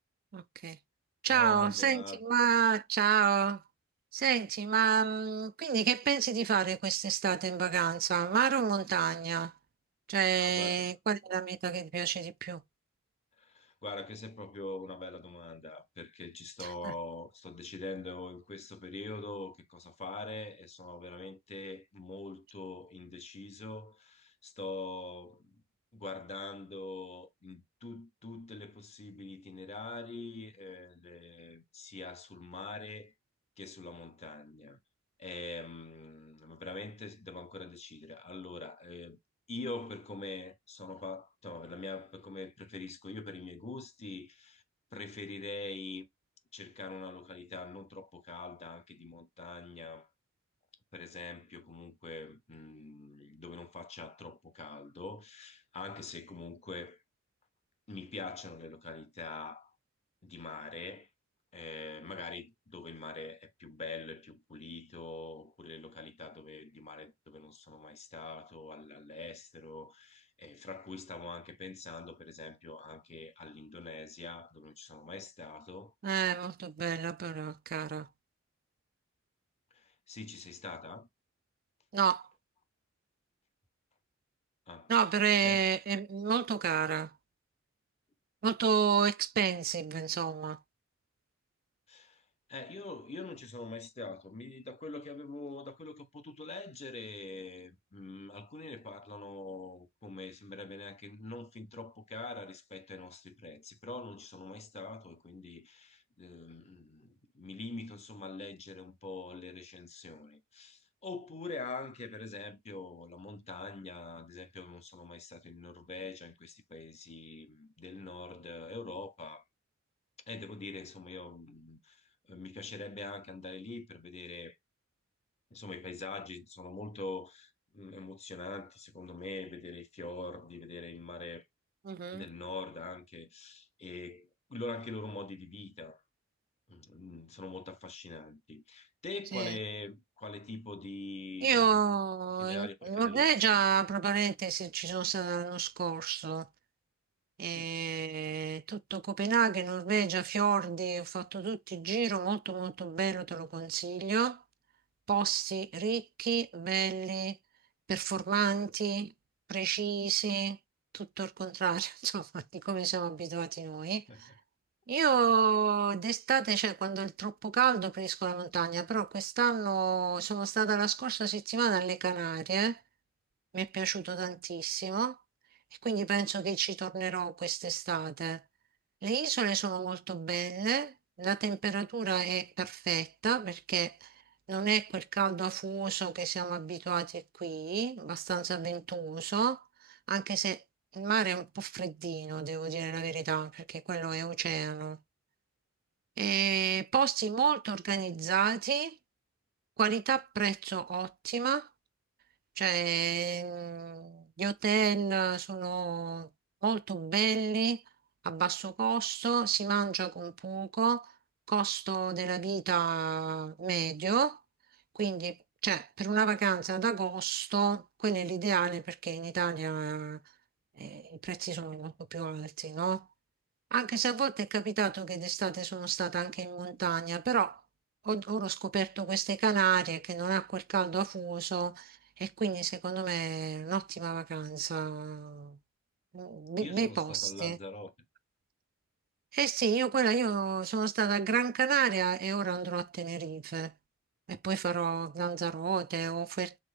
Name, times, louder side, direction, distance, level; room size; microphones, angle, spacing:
voice 1, 0.3-0.8 1.2-3.6 4.1-9.5 10.1-12.6 16.8-16.9 76.0-78.1 81.9-82.2 84.9-87.1 88.4-90.6 131.9-132.2 139.3-139.6 141.4-146.5 147.4-154.4 155.1-157.4 157.9-159.1 159.5-160.6 160.9-164.3 164.9-172.8 173.5-175.2 175.8-178.4 179.0-184.1 184.5-189.6 190.1-190.6 190.9-195.0 196.2-199.0 199.8-201.7 202.6-206.3 206.6-207.8 208.2-211.1 211.5-214.4 215.0-215.4 215.6-220.2 220.8-223.1 223.7-227.6 228.0-235.6 236.1-237.6 239.3-243.7 244.3-246.6, right 7 dB, 50° right, 0.4 m, -30 dB
voice 2, 1.2-2.2 10.4-10.9 13.4-25.6 25.9-33.1 33.6-34.8 35.2-39.2 39.5-44.6 44.9-46.1 46.5-50.1 50.9-57.0 57.9-59.7 60.2-61.1 61.5-75.9 79.7-81.1 84.7-84.9 85.4-85.6 91.9-92.2 92.5-119.4 120.3-124.6 125.5-131.4 132.1-136.0 136.7-141.8 142.4-143.3 143.5-143.6 147.5-147.6 164.1-164.4 236.6-237.9, left 3 dB, 35° left, 0.8 m, -44 dB
5.2 x 4.0 x 2.5 m
head